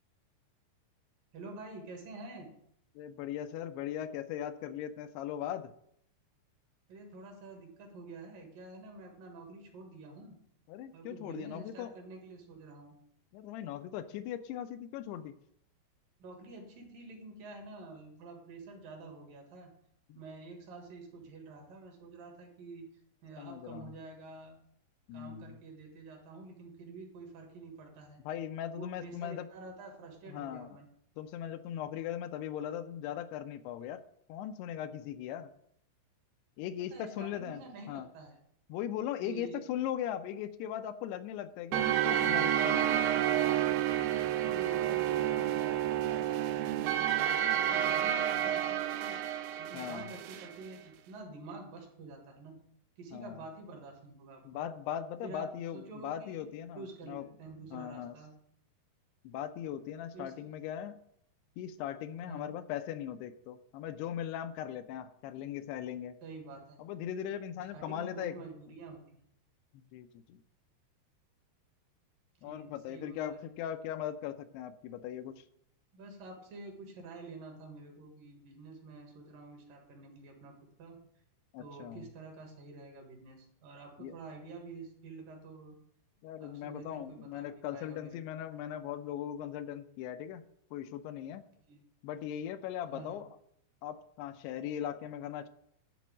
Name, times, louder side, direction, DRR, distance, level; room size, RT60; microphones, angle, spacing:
voice 1, 1.3-2.5 6.9-10.4 10.9-13.0 16.2-19.7 20.1-22.9 23.2-24.6 25.1-28.2 28.7-30.9 36.8-38.4 39.2-39.6 44.4-49.2 49.6-52.6 53.0-54.7 55.2-55.5 55.7-56.5 56.7-58.3 60.1-60.5 62.3-62.5 66.2-66.8 67.6-69.3 72.4-73.5 75.9-80.5 80.8-81.0 81.6-85.8 86.4-88.2 91.6-91.8 92.9-93.2, right 3 dB, 65° right, 2 dB, 3.0 m, -48 dB
voice 2, 3.0-5.7 10.7-11.9 13.3-15.4 20.1-20.2 23.4-23.9 25.1-25.6 28.3-29.5 30.3-30.8 31.2-34.0 34.3-35.5 36.6-37.6 37.9-38.1 38.7-43.0 49.7-50.1 53.1-53.4 54.4-57.3 57.7-58.2 59.2-61.0 61.6-66.1 66.8-68.3 69.9-70.4 72.4-75.4 81.5-82.1 84.0-84.1 86.2-90.4 90.7-91.4 92.0-93.3 93.8-95.5, left 10 dB, 85° left, 10 dB, 2.7 m, -39 dB
sound 1, 41.7-50.5, right 11 dB, 85° right, 2.0 m, -30 dB
11.5 x 4.2 x 7.3 m, 0.70 s
omnidirectional pair, 4.7 m